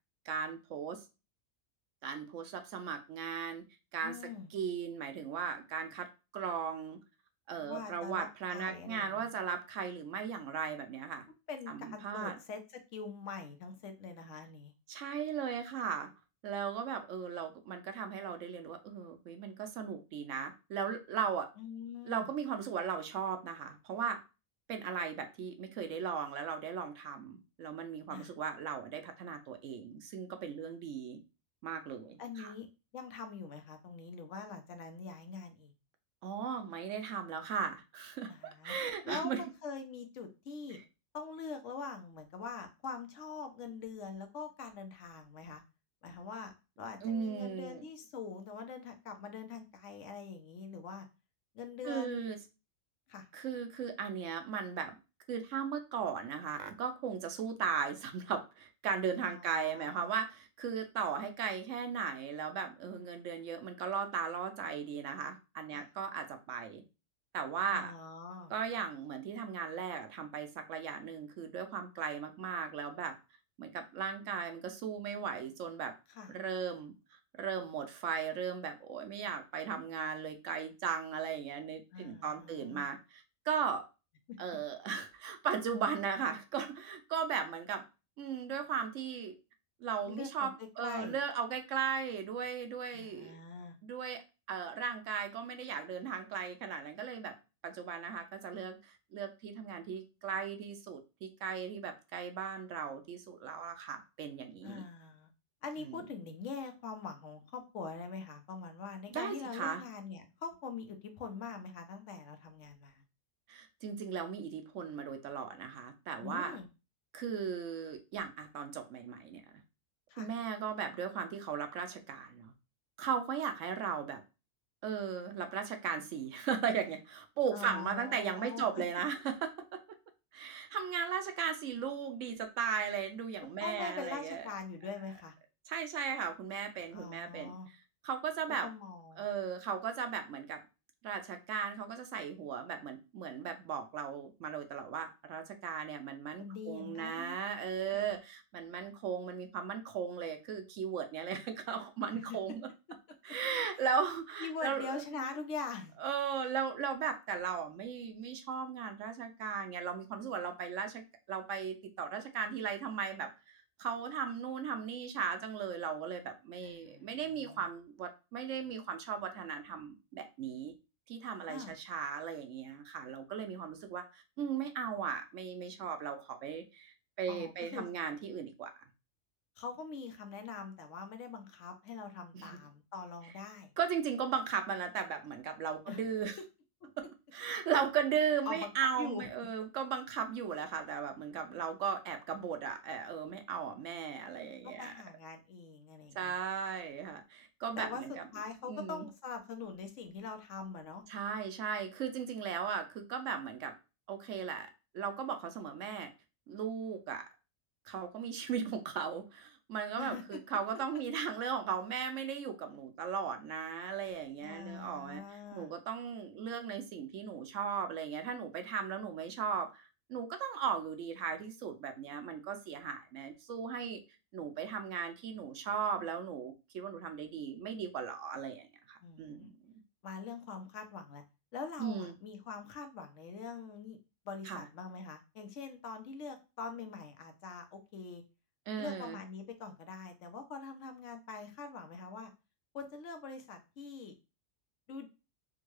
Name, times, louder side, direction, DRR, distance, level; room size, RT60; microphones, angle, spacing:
voice 1, 0.3-1.0 2.0-3.6 3.9-6.1 6.3-7.0 7.5-11.3 11.7-12.4 14.9-16.1 16.4-21.5 22.1-24.2 24.7-31.2 31.6-32.5 36.2-39.4 40.7-40.8 47.0-47.8 51.8-52.4 53.3-54.9 55.3-66.8 67.3-67.9 68.5-73.1 73.6-75.9 76.3-76.9 77.3-83.8 84.4-87.8 88.2-89.4 89.8-93.4 93.8-94.2 94.5-97.3 97.6-104.8 105.8-106.1 109.1-109.8 113.5-116.6 117.1-119.4 120.2-122.5 123.0-124.2 124.8-129.8 130.3-134.5 135.7-137.5 138.0-138.7 139.2-140.6 141.0-152.7 153.2-155.0 156.0-161.0 161.3-170.7 171.1-178.7 182.3-182.6 183.8-186.4 187.0-187.1 187.3-194.9 196.2-198.2 198.7-199.1 201.1-203.7 204.1-204.7 204.9-206.1 206.5-207.2 207.9-224.0 224.3-229.7 231.8-232.1 234.4-234.6 238.7-239.2, right 7 dB, 80° right, 8 dB, 0.9 m, -37 dB
voice 2, 4.0-4.5 7.6-9.3 11.5-12.6 12.9-14.7 21.6-22.3 28.1-28.3 32.2-32.7 32.9-35.7 38.3-38.8 39.0-40.8 41.1-45.6 46.0-51.1 51.5-52.2 53.1-53.3 59.2-60.1 65.7-65.9 67.7-68.5 76.1-76.3 81.9-82.8 84.3-84.4 90.1-90.5 90.8-91.2 92.9-93.8 104.6-105.3 105.6-113.0 116.2-116.7 120.1-120.3 127.5-128.8 133.6-135.3 136.9-137.7 138.6-139.3 146.4-147.4 147.9-148.0 152.1-152.4 154.4-155.9 166.6-167.7 171.5-171.8 177.3-177.9 179.6-183.7 185.9-186.0 186.4-186.5 188.5-188.7 189.0-189.3 194.6-196.3 197.8-198.0 198.3-201.0 210.0-210.4 214.4-215.7 229.0-229.5 230.0-231.2 231.5-234.0 234.2-238.2 238.8-242.3 242.7-244.1 244.9-245.1, left 5 dB, 75° left, 7 dB, 1.0 m, -44 dB
3.5 x 2.2 x 3.0 m, 0.28 s
omnidirectional pair, 1.3 m